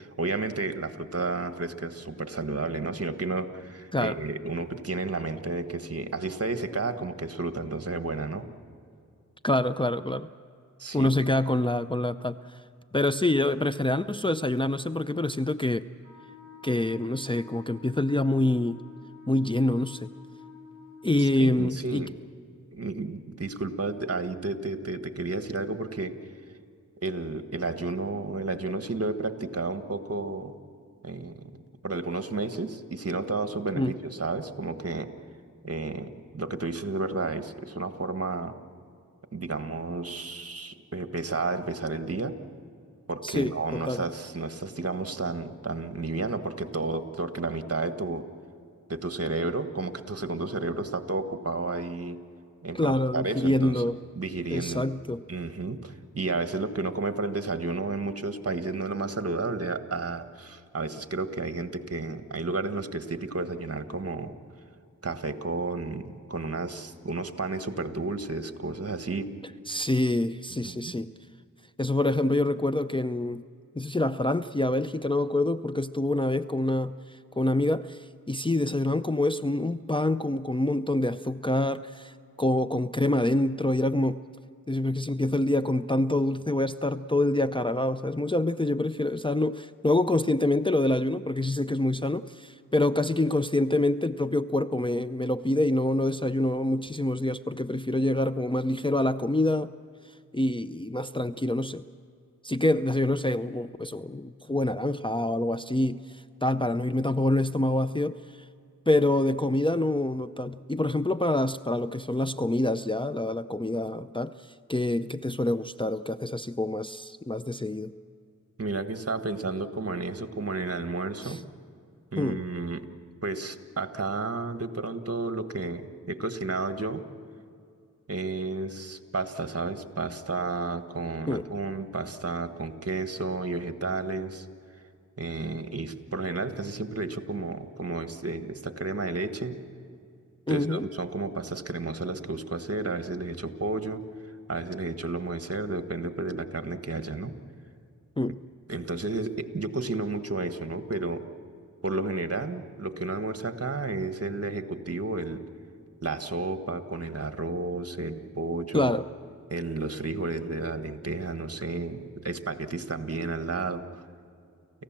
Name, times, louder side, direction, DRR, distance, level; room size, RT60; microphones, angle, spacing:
voice 1, 0.0-8.4 10.8-11.3 21.2-22.2 22.7-26.2 27.0-30.5 31.0-31.5 31.8-35.1 35.6-38.5 39.3-42.3 43.1-48.3 48.9-52.2 52.6-53.8 54.2-54.8 55.3-64.3 65.0-69.3 70.6-70.9 118.6-121.4 122.1-122.9 123.2-127.1 128.1-134.5 135.2-139.6 140.5-144.1 144.5-147.3 148.7-151.2 151.8-155.4 156.0-158.9 159.5-164.0, right 3 dB, 45° right, 10 dB, 1.5 m, -32 dB
voice 2, 9.4-10.3 10.9-12.6 12.9-15.9 16.6-18.8 19.3-20.1 21.0-22.0 33.8-33.9 43.2-44.0 52.7-54.0 54.5-55.2 69.7-71.1 71.8-73.4 73.8-76.9 77.4-78.0 78.3-82.1 82.4-84.2 84.7-99.7 100.3-101.8 102.4-108.2 108.9-114.3 114.7-118.0 121.2-121.4 122.2-122.4 131.3-131.4 140.5-140.9 148.2-148.4 158.7-159.0, left 1 dB, 15° left, 9 dB, 0.6 m, -26 dB
Wind instrument woodwind instrument, 16.0-21.2, left 5 dB, 75° left, 5.8 m, -48 dB
29.5 x 15.5 x 7.4 m, 2.3 s
cardioid pair, 50°, 34 cm